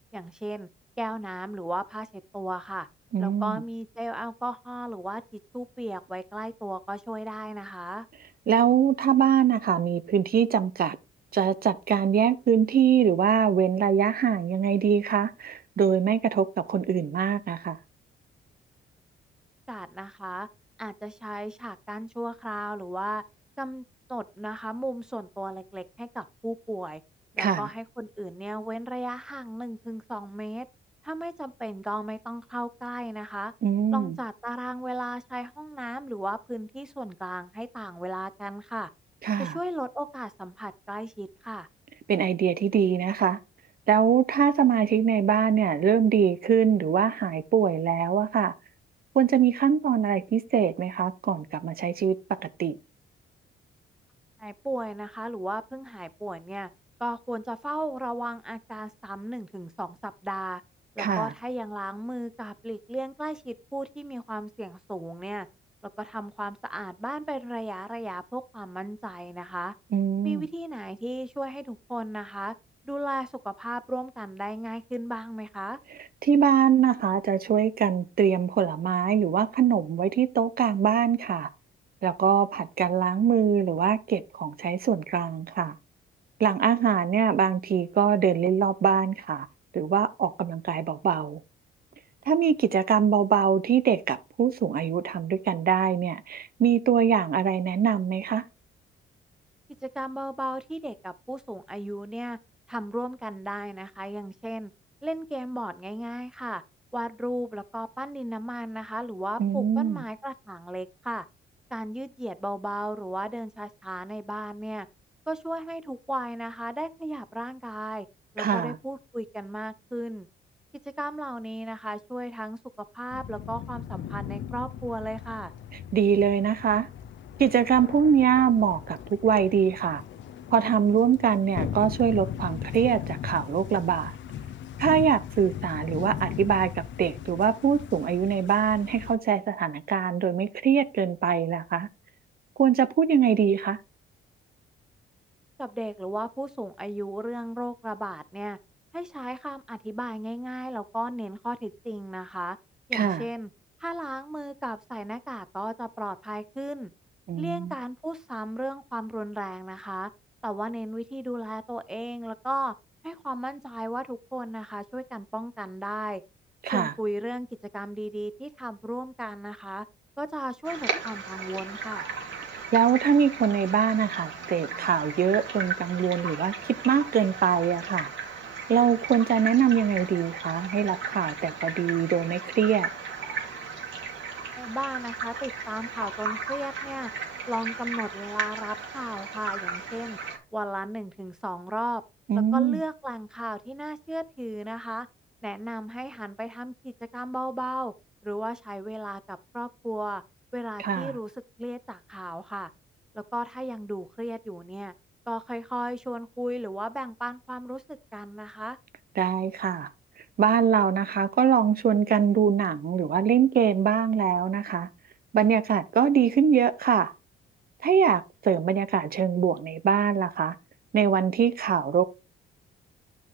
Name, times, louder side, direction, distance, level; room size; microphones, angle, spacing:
voice 1, 0.1-0.7 1.0-2.1 2.3-2.9 3.2-8.1 19.7-20.5 20.8-23.2 23.6-23.8 24.1-27.0 27.4-30.7 31.0-33.5 33.9-38.9 39.4-41.7 54.4-56.7 57.0-60.6 61.0-65.5 65.8-69.7 70.2-72.5 72.8-75.8 99.8-102.4 102.7-104.7 105.0-106.6 106.9-111.2 111.7-114.9 115.3-118.1 118.3-120.3 121.0-122.6 122.9-125.5 145.6-148.6 148.9-152.6 152.9-153.5 153.8-156.9 157.4-160.1 160.4-162.7 163.0-166.2 166.7-167.5 167.7-169.8 170.2-172.1 184.6-187.1 187.5-190.2 190.5-192.0 192.3-195.1 195.4-197.9 198.2-200.2 200.5-201.3 201.6-202.7 203.1-204.9 205.3-207.8 208.1-208.8, right 1 dB, 5° right, 0.8 m, -35 dB
voice 2, 3.1-3.6 8.5-11.0 11.3-17.8 27.4-27.7 33.6-34.2 39.2-39.6 42.1-43.4 43.9-48.5 49.1-52.2 52.6-52.7 61.0-61.3 69.9-70.5 76.2-81.5 82.0-85.8 86.4-89.5 89.7-91.4 92.3-98.4 109.4-110.0 118.4-118.8 125.9-126.9 127.4-129.0 129.2-130.0 130.5-134.1 134.8-141.9 142.6-143.8 152.9-153.2 157.3-157.7 166.6-166.9 172.7-178.1 178.7-182.9 192.3-192.8 200.8-201.1 209.2-209.9 210.4-214.9 215.3-217.1 217.8-220.6 220.9-222.0, right 8 dB, 50° right, 0.8 m, -23 dB
sound 1, 123.1-139.2, left 9 dB, 70° left, 0.8 m, -38 dB
sound 2, 170.6-190.4, right 6 dB, 70° right, 2.6 m, -35 dB
9.8 x 6.0 x 3.6 m
cardioid pair, 90°, 20 cm